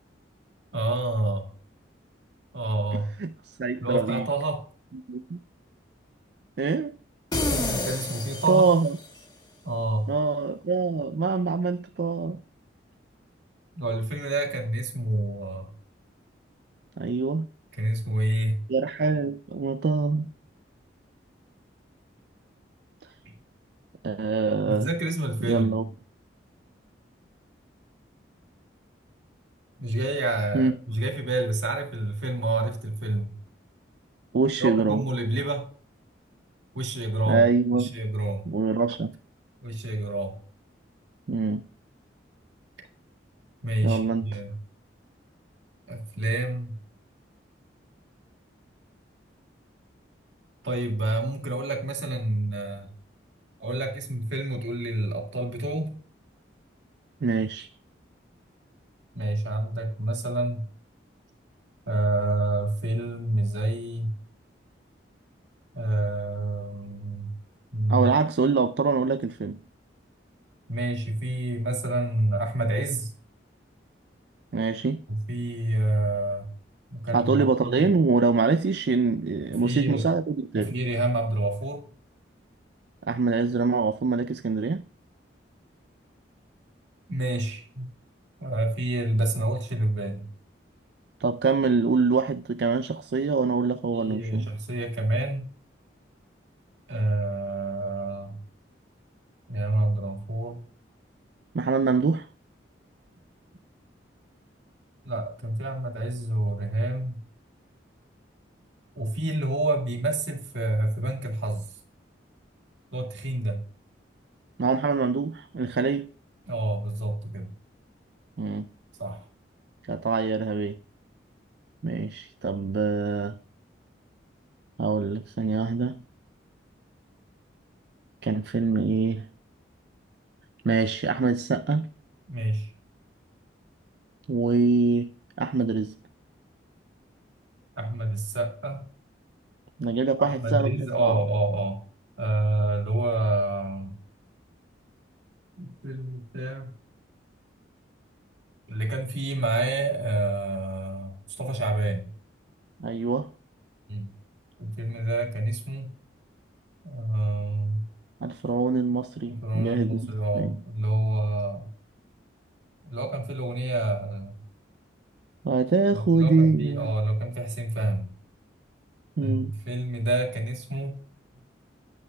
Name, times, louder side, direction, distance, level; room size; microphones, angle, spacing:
voice 1, 0.7-1.5 2.5-3.1 3.8-4.6 7.5-8.7 9.6-10.1 13.7-15.7 17.7-18.6 24.7-25.8 29.8-33.3 34.6-35.7 36.7-37.5 37.8-38.5 39.6-40.4 43.6-44.5 45.9-46.8 50.6-52.9 53.6-55.9 59.1-60.6 61.9-64.1 65.7-67.3 67.7-68.1 70.7-73.1 75.1-76.5 76.9-77.9 79.6-80.1 80.5-81.9 87.1-87.9 88.4-90.3 93.9-95.5 96.9-98.4 99.5-100.6 105.1-107.2 109.0-111.6 112.9-113.6 116.5-117.5 119.0-119.2 132.3-132.7 137.8-138.8 140.2-141.8 142.2-144.0 145.6-146.7 148.7-152.1 153.9-154.1 154.6-155.9 156.8-157.9 159.3-161.7 162.8-164.4 165.9-168.1 169.2-171.0, right 2 dB, 80° right, 2.0 m, -28 dB
voice 2, 3.2-4.3 5.1-5.4 6.6-6.9 8.5-9.0 10.1-12.4 17.0-17.5 18.7-20.3 24.0-24.9 25.5-25.8 30.5-30.7 34.3-35.0 37.3-37.9 38.5-39.2 41.3-41.6 43.8-44.4 57.2-57.7 67.9-69.6 74.5-75.0 77.1-80.8 83.1-84.9 91.2-94.5 101.5-102.3 114.6-116.1 118.4-118.7 119.9-120.8 121.8-123.4 124.8-126.0 128.2-129.3 130.6-131.9 134.3-135.1 135.4-135.9 139.8-141.2 152.8-153.3 158.2-160.6 165.4-166.9 169.2-169.5, right 4 dB, 60° right, 0.4 m, -24 dB
sound 1, 7.3-9.1, left 2 dB, 20° left, 1.2 m, -29 dB
9.4 x 8.8 x 2.3 m
head